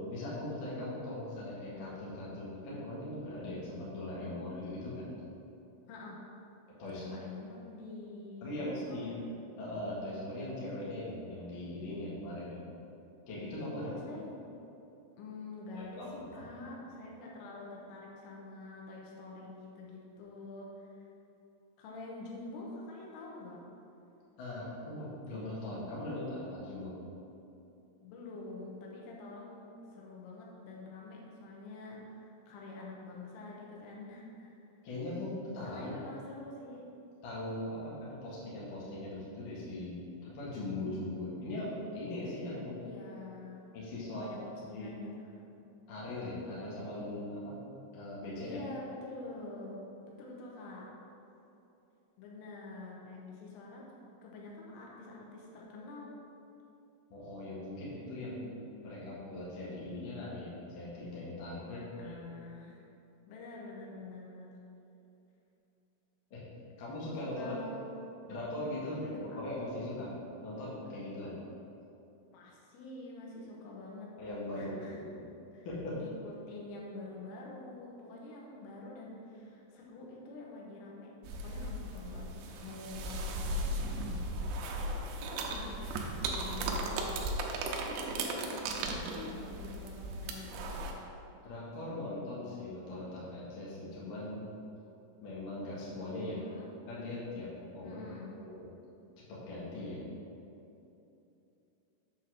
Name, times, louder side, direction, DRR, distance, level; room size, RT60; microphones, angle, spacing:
voice 1, 0.0-5.1 6.8-7.2 8.4-9.1 9.6-12.6 13.3-13.9 15.7-16.1 24.4-26.9 34.8-35.9 37.2-40.0 40.2-42.8 43.7-44.2 44.5-44.9 45.9-47.6 47.9-48.6 57.1-62.1 66.3-66.4 66.8-67.5 68.3-69.1 69.3-70.1 70.4-71.3 74.2-75.2 75.6-76.0 91.4-94.4 95.2-96.3 96.9-98.0 98.3-98.7 99.3-100.0, left 1 dB, 55° left, -8 dB, 2.6 m, -40 dB
voice 2, 5.9-6.2 7.0-8.8 9.1-9.2 13.8-14.4 15.2-16.1 16.3-21.1 21.8-23.6 28.0-34.6 35.7-36.9 42.7-43.6 44.1-45.3 48.4-49.9 50.2-50.9 52.2-53.8 54.2-56.2 61.7-62.8 63.3-64.6 67.4-68.0 69.0-69.1 72.3-74.1 74.5-75.0 75.5-75.7 75.9-84.6 85.2-85.8 86.3-87.2 87.6-90.9 96.2-96.7 97.8-98.4, left 2 dB, 90° left, -3 dB, 3.6 m, -47 dB
sound 1, 81.2-90.9, right 2 dB, 80° right, 2.7 m, -36 dB
8.2 x 4.2 x 6.4 m, 2.8 s
omnidirectional pair, 5.6 m